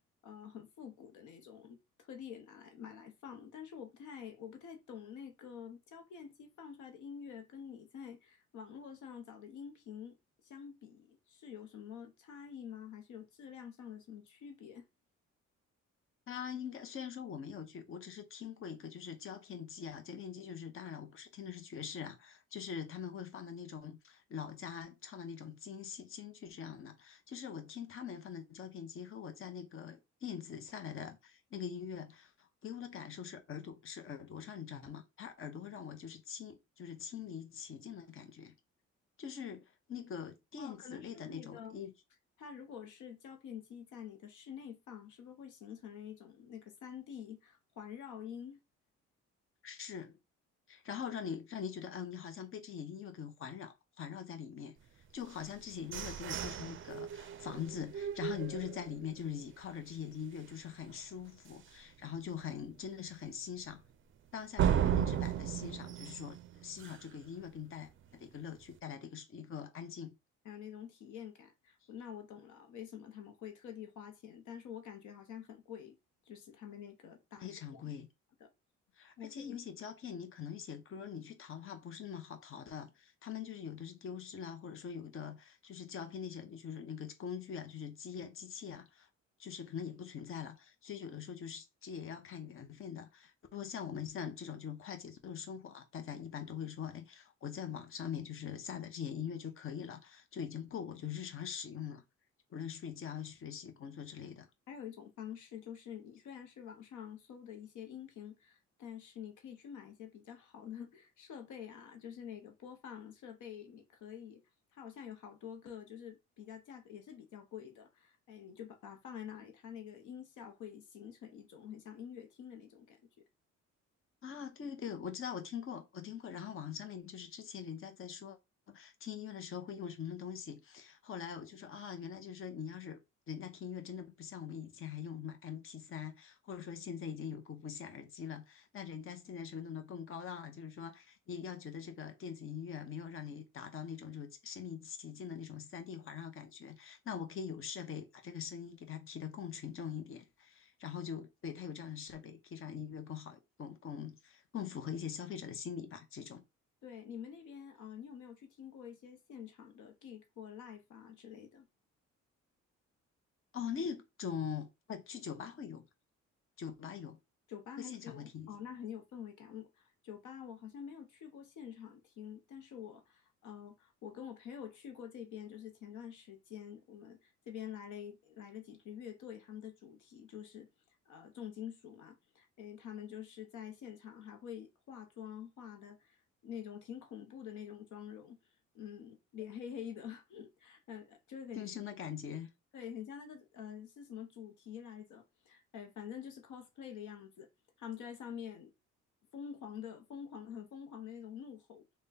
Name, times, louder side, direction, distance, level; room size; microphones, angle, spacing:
voice 1, 0.2-10.2 10.4-14.9 40.6-41.7 42.4-48.6 70.4-76.0 76.3-77.8 78.4-78.5 79.2-79.6 104.7-114.4 114.7-123.0 156.8-161.6 167.5-180.7 181.1-186.2 186.4-188.4 188.7-191.6 192.7-197.5 197.8-198.7 199.3-201.8, left 8 dB, 75° left, 0.8 m, -47 dB
voice 2, 16.3-38.5 39.2-41.9 49.6-50.2 50.7-54.7 55.1-63.8 64.3-70.1 77.4-78.1 78.9-89.1 89.4-102.0 102.5-104.5 124.2-128.4 128.7-133.0 133.3-156.4 163.5-165.8 166.6-167.2 167.8-168.5 191.5-192.5, left 8 dB, 45° left, 0.7 m, -43 dB
sound 1, 55.3-59.2 59.6-59.7 60.1-60.5 60.9-61.0 61.5-61.6 64.6-67.2, right 10 dB, 40° right, 0.4 m, -35 dB
3.3 x 2.2 x 3.9 m
cardioid pair, 90°, 30 cm